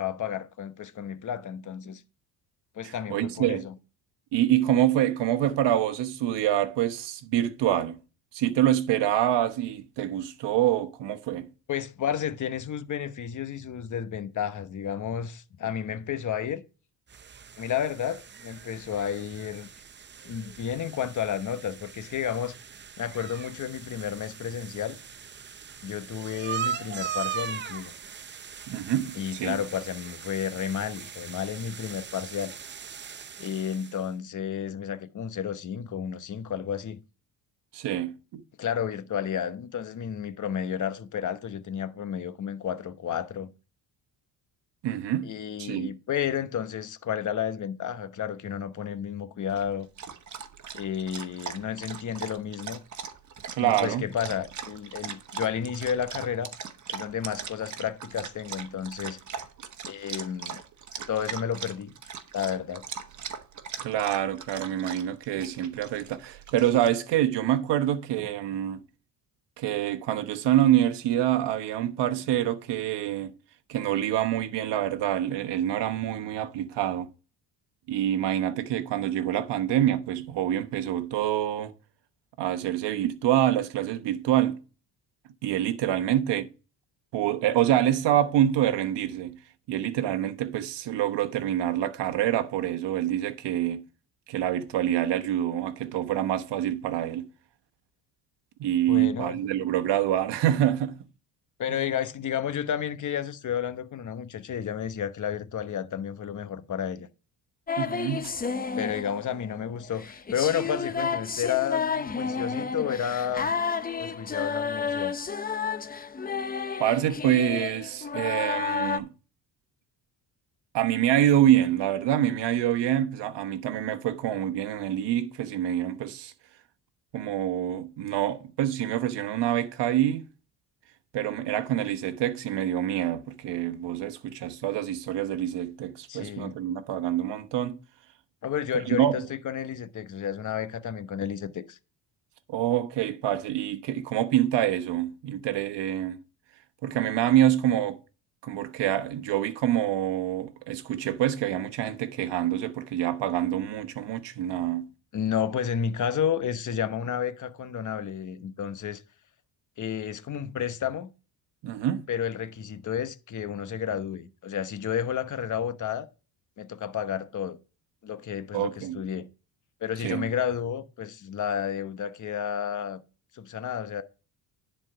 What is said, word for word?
a pagar con, pues, con mi plata, entonces, pues también fue por Oíste, eso. ¿y, y cómo fue, cómo fue para vos estudiar pues virtual? ¿Sí te lo esperabas y te gustó? ¿Cómo fue? Pues, parce, tiene sus beneficios y sus desventajas. Digamos, a mí me empezó a ir, a mí la verdad, me empezó a ir bien en cuanto a las notas, porque es que, digamos, me acuerdo mucho de mi primer mes presencial. Yo tuve mi primer parcial incluso. Ujú, Y sí. claro, parce, a mí me fue re mal, re mal en mi primer parcial. Y entonces me saqué como un cero coma cinco, uno coma cinco, algo así. Sí. Claro, virtualidad. Entonces mi, mi promedio era súper alto, yo tenía promedio como en cuatro coma cuatro. Ujú, Y, sí. pero entonces, ¿cuál era la desventaja? Claro que uno no pone el mismo cuidado, eh, no se entiende lo mismo. Y pues, Claro. ¿qué pasa? El- el- yo al inicio de la carrera es donde más cosas prácticas tengo, entonces em, todo eso me lo perdí, la verdad. Claro, claro, me imagino que siempre afecta. Pero sabes que yo me acuerdo que, mm, que cuando yo estaba en la universidad había un parcero que, que no le iba muy bien, la verdad. Él, él no era muy, muy aplicado. Y imagínate que cuando llegó la pandemia, pues obvio empezó todo a hacerse virtual, las clases virtual. Y él literalmente, pudo- eh, o sea, él estaba a punto de rendirse y él literalmente pues logró terminar la carrera, por eso él dice que, que la virtualidad le ayudó a que todo fuera más fácil para él y pa, Bueno, se logró graduar. pero diga- es que, digamos, yo también que ya estuve hablando con una muchacha y ella me decía que la virtualidad también fue lo mejor para ella. Whatever you Ujú. Pero say, digamos, a mí no me gustó. Pero it's bueno, parce, you cuénteme, ¿usted that's in era my juiciosito o head. era And it desjuiciado en la universidad? doesn't Parce, make it pues right. em, a mí me ha ido bien, la verdad, a mí me ha ido bien, pues a, a mí también me fue como muy bien en el ICFES y me dieron pues como, no, pues sí me ofrecieron una beca ahí, pero era con el ICETEX y me dio miedo porque vos escuchás todas las historias del ICETEX, pues uno Sí. termina pagando un montón. No, pero yo, Pero yo ahorita no, estoy con el ICETEX, o sea, es una beca también con el ICETEX. ok, parce, ¿y qué- cómo pinta eso? Intere- eh, porque a mí me da miedo, es como, como porque ah, yo vi como, escuché pues que había mucha gente quejándose porque ya pagando mucho, mucho y nada. No, pues en mi caso es- se llama una beca condonable, entonces eh, es como un préstamo, Ujú. pero el requisito es que uno se gradúe. O sea, si yo dejo la carrera botada, me toca pagar todo lo que, pues, lo que Ok, estudié. Pero si yo me sí. gradúo, pues la deuda queda subsanada. O sea,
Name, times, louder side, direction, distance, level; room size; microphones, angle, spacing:
voice 1, 0.0-2.0 2.7-3.7 11.7-16.6 17.6-19.7 20.2-22.6 23.0-25.0 25.8-27.9 29.1-32.5 33.4-37.0 38.6-43.5 45.2-49.9 50.7-52.8 53.6-56.5 56.9-59.2 59.8-60.6 61.1-61.9 62.3-62.8 98.9-99.4 101.6-107.1 108.8-113.5 114.0-115.1 136.1-136.6 138.4-141.8 155.1-159.0 159.8-161.1 162.1-166.1 166.6-167.6 168.0-169.3 169.8-173.0 173.3-174.0, left 8 dB, 45° left, 1.0 m, -31 dB
voice 2, 2.8-3.6 4.3-8.0 8.3-11.5 28.7-29.6 37.7-38.4 44.8-45.3 45.6-45.9 53.6-54.0 63.8-68.8 69.6-73.3 73.7-77.1 77.9-81.7 82.4-84.6 85.4-86.5 87.1-89.4 89.7-93.8 94.3-97.3 98.6-101.0 107.8-108.3 116.8-119.1 120.7-126.3 127.1-130.2 131.1-137.8 139.0-139.2 142.5-146.2 146.8-148.0 148.4-154.9 161.6-162.0 168.5-169.0 170.0-170.3, right 12 dB, 70° right, 1.1 m, -26 dB
sound 1, 17.1-34.1, right 8 dB, 25° right, 0.6 m, -40 dB
Dog, 49.5-66.9, right 6 dB, 40° right, 1.2 m, -40 dB
sound 2, 107.7-119.0, left 6 dB, 20° left, 0.7 m, -31 dB
10.5 x 4.5 x 5.6 m
cardioid pair, 100°, 43 cm